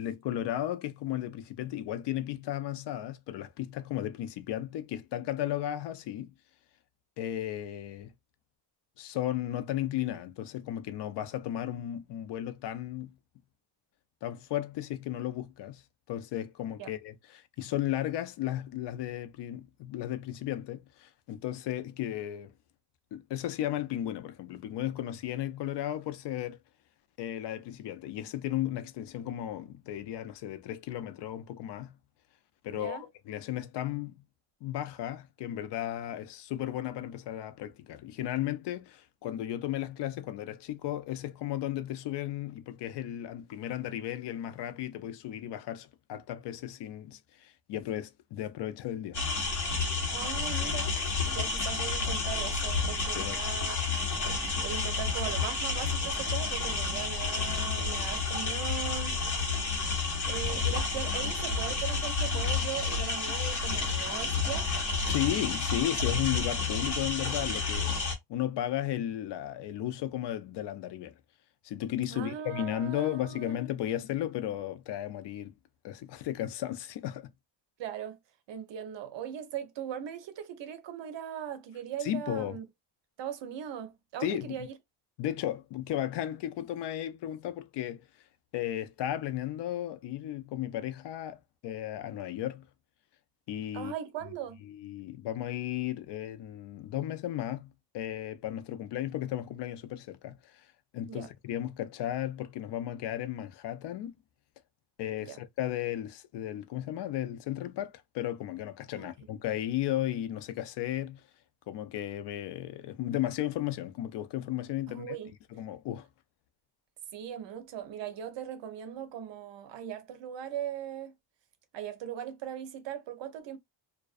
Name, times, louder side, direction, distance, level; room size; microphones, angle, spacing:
voice 1, 0.0-6.3 7.2-8.1 9.0-13.1 14.2-15.8 16.1-22.5 23.1-26.6 27.2-32.0 32.6-34.2 34.6-49.2 53.2-53.4 65.1-67.9 68.3-71.1 71.6-75.5 75.8-77.3 82.0-82.6 84.2-84.7 85.2-88.0 88.5-92.7 93.5-93.9 94.7-100.6 100.9-104.2 105.0-111.2 111.7-115.2 115.5-116.1, left 12 dB, 70° left, 0.5 m, -35 dB
voice 2, 32.7-33.0 50.1-51.0 51.3-54.1 54.6-59.2 60.3-64.7 72.1-73.5 73.9-74.0 77.8-78.2 78.5-82.6 83.2-84.7 93.7-94.6 101.1-101.3 105.2-105.4 108.9-109.1 114.9-115.3 117.1-121.1 121.7-123.6, right 9 dB, 75° right, 0.7 m, -39 dB
sound 1, 49.1-68.2, left 4 dB, 40° left, 1.0 m, -30 dB
2.4 x 2.2 x 2.4 m
cardioid pair, 145°, 44 cm